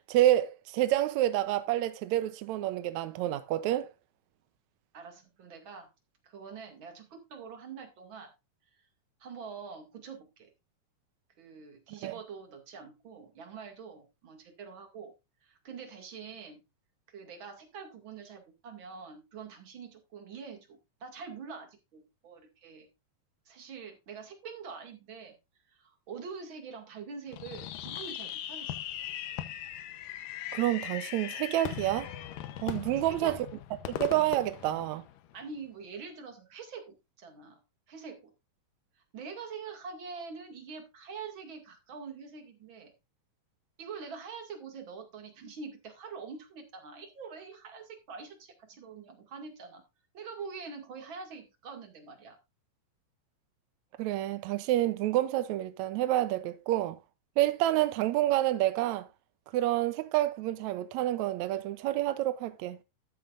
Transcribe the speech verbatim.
제, 제 장소에다가 빨래 제대로 집어넣는 게 난 더 낫거든? 알았어. 그럼 내가 그거는 내가 적극적으로 한 달 동안 한번 고쳐볼게. 그 그래. 뒤집어도 넣지 않고 양말도 뭐 제대로 하고. 근데 대신 그 내가 색깔 구분을 잘 못하면 그건 당신이 조금 이해해줘. 나 잘 몰라 아직도. 뭐 이렇게 사실 내가 색뱅도 아닌데 어두운 색이랑 밝은 색을 구분을 잘 못하겠어. 그럼 당신 색약이야? 어, 눈 검사 좀 색이야. 같이 해봐야겠다. 아니 뭐 예를 들어서 회색 옷 있잖아. 회색 옷. 내가 생각하기에는 이게 하얀색에 가까운 회색인데 이걸 내가 하얀색 옷에 넣었더니 당신이 그때 화를 엄청 냈잖아. 이걸 왜 이 하얀색 와이셔츠에 같이 넣었냐고 화냈잖아. 내가 보기에는 거의 하얀색이 가까웠는데 말이야. 그래, 당신 눈 검사 좀 일단 해봐야 되겠고. 그래, 일단은 당분간은 내가 그런 색깔 구분 잘 못하는 건 내가 좀 처리하도록 할게.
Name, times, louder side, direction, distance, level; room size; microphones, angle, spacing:
voice 1, 0.1-3.9 12.0-12.2 30.5-32.1 32.6-33.4 33.9-35.0 54.0-57.0 57.4-59.1 59.5-62.8, right 14 dB, 75° right, 1.8 m, -28 dB
voice 2, 4.9-5.9 6.2-8.3 9.2-10.5 11.4-15.1 15.4-16.6 17.1-22.9 23.5-25.4 25.7-28.8 32.9-33.4 35.3-37.6 37.9-38.3 39.1-42.9 43.8-49.8 50.1-52.4, right 5 dB, 40° right, 2.6 m, -45 dB
Fireworks, 27.3-35.5, left 11 dB, 80° left, 2.5 m, -39 dB
13.0 x 8.9 x 2.5 m
omnidirectional pair, 3.9 m